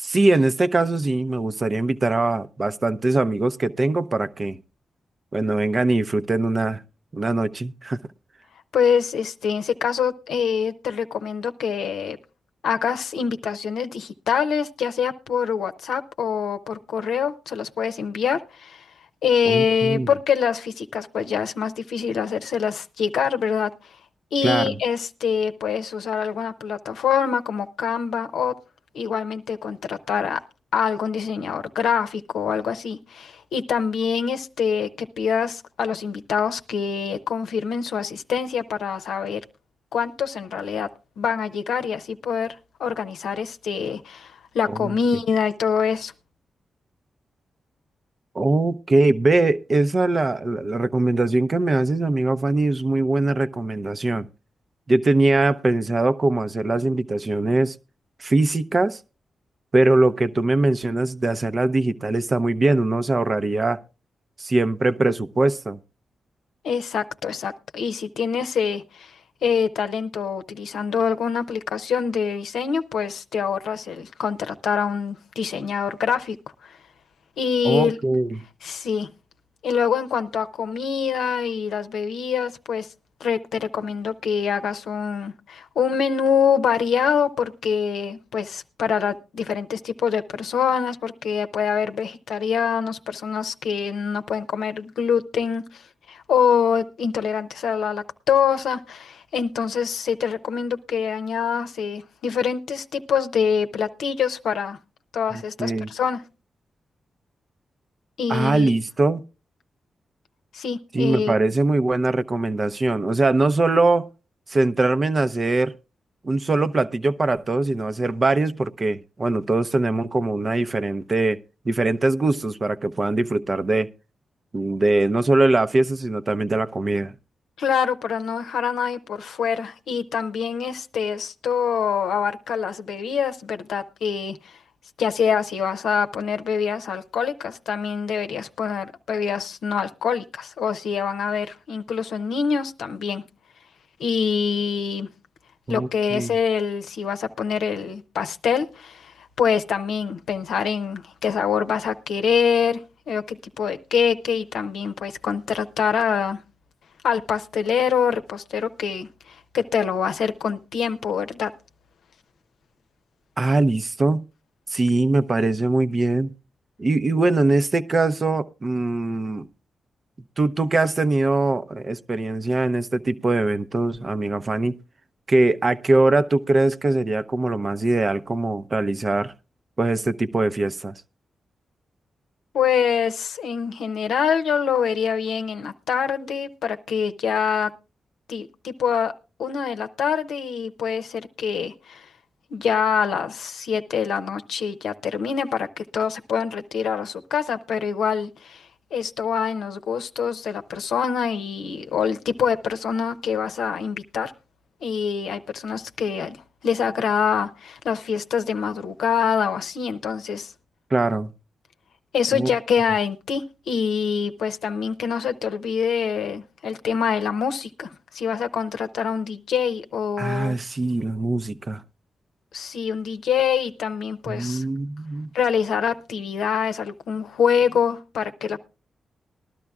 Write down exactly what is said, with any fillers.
Sí, en este caso sí, me gustaría invitar a bastantes amigos que tengo para que, bueno, vengan y disfruten una, una noche. Pues este, en ese caso eh, te recomiendo que hagas invitaciones digitales, ya sea por WhatsApp o por correo, se los puedes enviar, Ok. eh, porque las físicas pues ya es más difícil hacérselas llegar, ¿verdad? Y Claro. este, puedes usar alguna plataforma como Canva o igualmente contratar a, a algún diseñador gráfico o algo así. Y también este, que pidas a los invitados que confirmen su asistencia para saber cuántos en realidad van a llegar y así poder organizar este, la Ok. comida y todo eso. Ok, ve, esa la, la, la recomendación que me haces, amiga Fanny, es muy buena recomendación. Yo tenía pensado cómo hacer las invitaciones físicas, pero lo que tú me mencionas de hacerlas digitales está muy bien, uno se ahorraría siempre presupuesto. Exacto, exacto. Y si tienes eh, eh, talento utilizando alguna aplicación de diseño, pues te ahorras el contratar a un diseñador gráfico. Ok. Y sí, y luego en cuanto a comida y las bebidas, pues re- te recomiendo que hagas un, un menú variado porque, pues, para los diferentes tipos de personas, porque puede haber vegetarianos, personas que no pueden comer gluten o intolerantes a la lactosa. Entonces, sí te recomiendo que añadas eh, diferentes tipos de platillos para todas estas Ok. personas. Ah, Y listo. sí, Sí, me eh, parece muy buena recomendación. O sea, no solo centrarme en hacer un solo platillo para todos, sino hacer varios porque, bueno, todos tenemos como una diferente, diferentes gustos para que puedan disfrutar de, de no solo de la fiesta, sino también de la comida. claro, para no dejar a nadie por fuera. Y también este, esto abarca las bebidas, ¿verdad? Eh, ya sea si vas a poner bebidas alcohólicas, también deberías poner bebidas no alcohólicas. O si van a haber incluso niños, también. Y lo Ok. que es el, si vas a poner el pastel, pues también pensar en qué sabor vas a querer, eh, qué tipo de queque y también pues contratar a, al pastelero o repostero que, que te lo va a hacer con tiempo, ¿verdad? Ah, listo. Sí, me parece muy bien. Y, y bueno, en este caso, mm, Tú, tú que has tenido experiencia en este tipo de eventos, amiga Fanny, que ¿a qué hora tú crees que sería como lo más ideal como realizar pues este tipo de fiestas? Pues en general yo lo vería bien en la tarde para que ya ti- tipo a una de la tarde y puede ser que ya a las siete de la noche ya termine para que todos se puedan retirar a su casa, pero igual esto va en los gustos de la persona y o el tipo de persona que vas a invitar. Y hay personas que les agrada las fiestas de madrugada o así, entonces Claro. eso Uh, ya queda en ti. Y pues también que no se te olvide el tema de la música. Si vas a contratar a un D J Ah, o sí, la música. si un D J y también pues Mm. realizar actividades, algún juego para que la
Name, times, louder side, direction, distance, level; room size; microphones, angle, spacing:
voice 1, 0.0-4.6 5.3-6.8 7.1-8.0 19.5-20.1 24.4-24.8 44.8-44.9 48.3-54.3 54.9-57.8 58.2-59.0 59.7-63.8 64.4-65.8 77.6-78.4 105.6-105.9 108.3-109.2 110.9-114.1 114.5-115.7 116.2-121.4 121.6-123.9 124.5-127.1 145.7-146.3 163.4-164.2 164.7-166.3 166.8-169.5 170.4-174.7 175.3-179.3 179.8-180.9 210.9-211.3 212.3-212.5 220.2-221.8 224.3-225.3, right 2 dB, 45° right, 0.7 m, -22 dB
voice 2, 8.7-12.2 12.6-18.8 19.2-23.7 24.3-28.5 28.9-30.4 30.7-39.4 39.9-40.9 41.2-46.1 66.6-76.4 76.6-76.8 77.4-78.0 78.6-79.1 79.6-82.9 83.2-95.8 96.1-104.8 105.1-106.2 108.2-108.7 110.5-111.3 127.6-134.6 135.0-143.2 144.0-145.1 145.7-152.8 153.1-156.4 157.0-161.5 182.5-187.7 188.3-189.1 189.4-192.1 192.5-204.3 204.8-206.4 206.6-210.5 212.1-220.6 222.5-224.6 225.3-228.6, left 7 dB, 80° left, 0.7 m, -25 dB
20.0 x 12.0 x 2.3 m
supercardioid pair, 40°, 0 cm